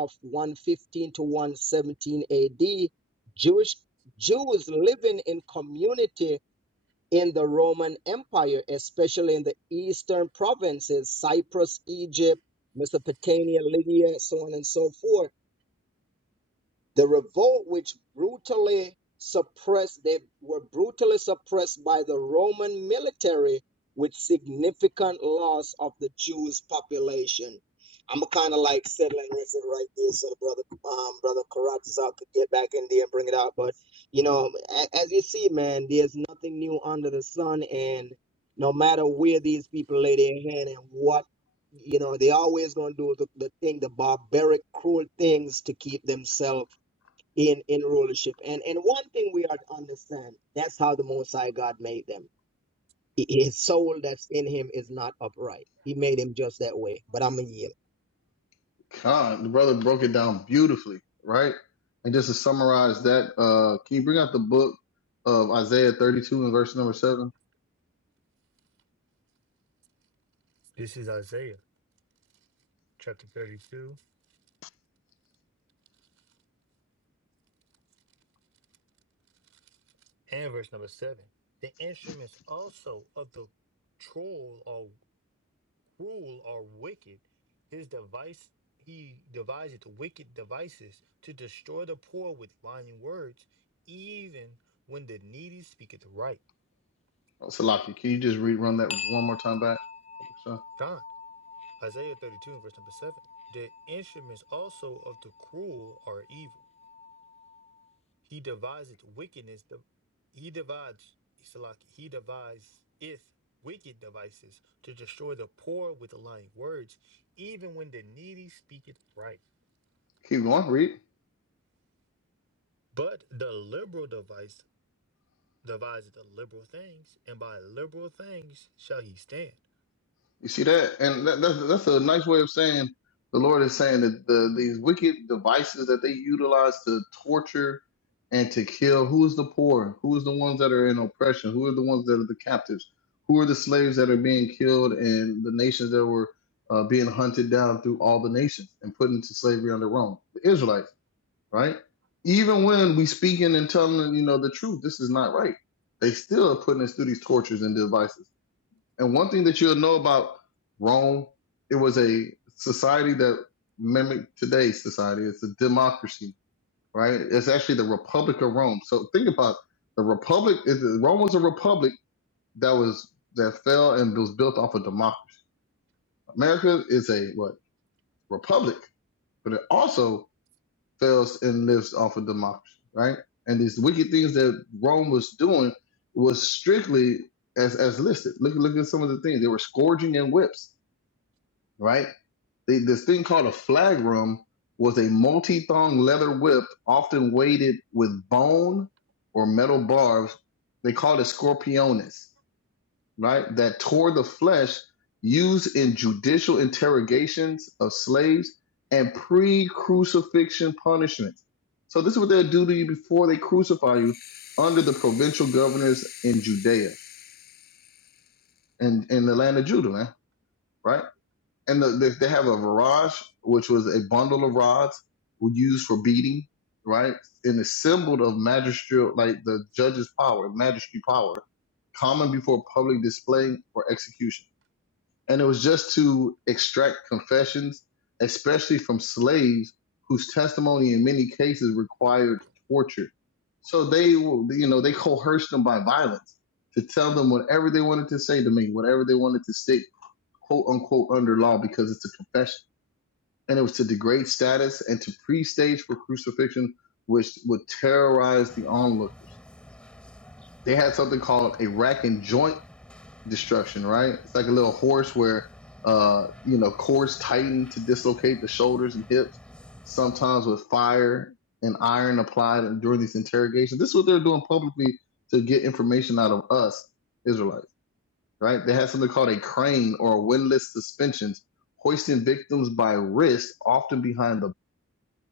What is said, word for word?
of one fifteen to one seventeen A D, Jewish Jews living in community in the Roman Empire, especially in the eastern provinces, Cyprus, Egypt, Mesopotamia, Lydia, so on and so forth. The revolt which brutally suppressed, they were brutally suppressed by the Roman military with significant loss of the Jewish population. I'm kind of like settling rest it right there so the brother, um, brother Karatza could get back in there and bring it out. But, you know, as you see, man, there's nothing new under the sun. And no matter where these people lay their hand and what, you know, they always going to do the, the thing, the barbaric, cruel things to keep themselves in, in rulership. And, and one thing we are to understand, that's how the Most High God made them. His soul that's in him is not upright. He made him just that way. But I'm a yield. God, the brother broke it down beautifully, right? And just to summarize that, uh, can you bring out the book of Isaiah thirty-two and verse number seven? This is Isaiah, chapter thirty-two. And verse number seven. The instruments also of the troll are cruel or wicked. His device, he devised wicked devices to destroy the poor with lying words, even when the needy speaketh right. Oh, Salaki, can you just read run that one more time back? So. God. Isaiah thirty-two and verse number seven. The instruments also of the cruel are evil. He devised wickedness. He divides. He deviseth wicked devices to destroy the poor with lying words, even when the needy speaketh right. Keep going, read. But the liberal device deviseth the liberal things, and by liberal things shall he stand. You see that? And that, that's, that's a nice way of saying the Lord is saying that the these wicked devices that they utilize to torture and to kill, who is the poor? Who is the ones that are in oppression? Who are the ones that are the captives? Who are the slaves that are being killed and the nations that were uh, being hunted down through all the nations and put into slavery under Rome? The Israelites, right? Even when we speaking and telling them, you know, the truth, this is not right. They still are putting us through these tortures and devices. And one thing that you'll know about Rome, it was a society that mimicked today's society. It's a democracy, right? It's actually the Republic of Rome. So think about the Republic. Rome was a republic that was that fell and was built off of democracy. America is a what republic, but it also fails and lives off of democracy, right? And these wicked things that Rome was doing was strictly as as listed. Look look at some of the things. They were scourging and whips, right? They, this thing called a flagrum was a multi-thong leather whip, often weighted with bone or metal barbs. They called it scorpionis, right? That tore the flesh, used in judicial interrogations of slaves and pre-crucifixion punishments. So this is what they'll do to you before they crucify you under the provincial governors in Judea and in the land of Judah, man, right? And the, they, they have a varaj, which was a bundle of rods used for beating, right? And a symbol of magistrate, like the judge's power, magistrate power, common before public display for execution. And it was just to extract confessions, especially from slaves whose testimony in many cases required torture. So they, you know, they coerced them by violence to tell them whatever they wanted to say to me, whatever they wanted to stick, quote unquote, under law, because it's a confession. And it was to degrade status and to pre-stage for crucifixion, which would terrorize the onlookers. They had something called a rack and joint destruction, right? It's like a little horse where, uh, you know, cords tightened to dislocate the shoulders and hips, sometimes with fire and iron applied during these interrogations. This is what they're doing publicly to get information out of us, Israelites, right? They had something called a crane or windlass suspensions, hoisting victims by wrist, often behind the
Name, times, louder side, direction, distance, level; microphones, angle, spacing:
voice 1, 0.0-2.9 3.4-3.7 4.2-6.4 7.1-12.4 12.7-15.3 17.0-18.9 19.2-23.6 24.0-27.6 28.1-33.7 34.1-38.1 38.6-41.2 41.8-46.7 47.4-52.3 53.2-57.7, right 1 dB, 30° right, 3.2 m, -25 dB
voice 2, 58.9-61.0 61.2-61.6 62.0-64.8 65.3-67.3 97.4-99.8 100.5-100.6 120.3-121.0 130.4-132.9 133.3-137.8 138.3-142.8 143.3-146.3 146.7-150.9 151.5-151.8 152.2-155.6 156.0-158.1 159.0-160.4 160.8-161.3 161.7-162.3 162.6-163.5 163.8-166.3 166.9-169.6 170.0-172.0 172.6-173.1 173.4-175.2 176.3-177.6 178.3-178.8 179.5-180.2 181.0-182.6 182.9-185.8 186.1-187.3 187.6-190.7 191.8-192.1 192.7-194.4 194.8-198.9 199.3-200.4 200.8-202.2 203.2-204.8 205.2-208.5 208.9-211.3 211.9-214.2 214.6-217.0 218.8-220.1 220.8-221.1 221.7-225.0 225.4-226.4 226.9-231.4 231.9-234.4 235.3-237.8 238.2-239.7 240.1-242.4 242.7-243.1 243.7-246.2 246.8-249.9 250.5-252.6 253.5-256.7 257.1-259.1 260.7-262.6 263.3-265.5 265.8-269.3 269.9-271.3 271.6-275.0 275.3-276.8 277.3-277.7 278.4-281.4 281.8-284.5, left 6 dB, 65° left, 0.4 m, -23 dB
voice 3, 70.8-71.6 73.0-74.0 80.3-81.3 81.6-83.5 84.0-85.0 86.0-87.2 87.7-88.5 88.9-93.3 93.9-94.6 94.9-96.4 100.8-101.0 101.8-103.1 103.5-106.6 108.3-109.8 110.3-111.1 111.4-113.2 113.6-119.4 122.9-124.6 125.6-129.6 242.4-242.5, right 2 dB, 65° right, 5.1 m, -40 dB
sound 1, 98.9-107.9, left 6 dB, 30° left, 5.5 m, -43 dB
Rattle (instrument), 213.9-218.6, left 12 dB, 45° left, 4.8 m, -44 dB
sound 2, 258.5-270.3, equal, 5° left, 6.3 m, -49 dB
head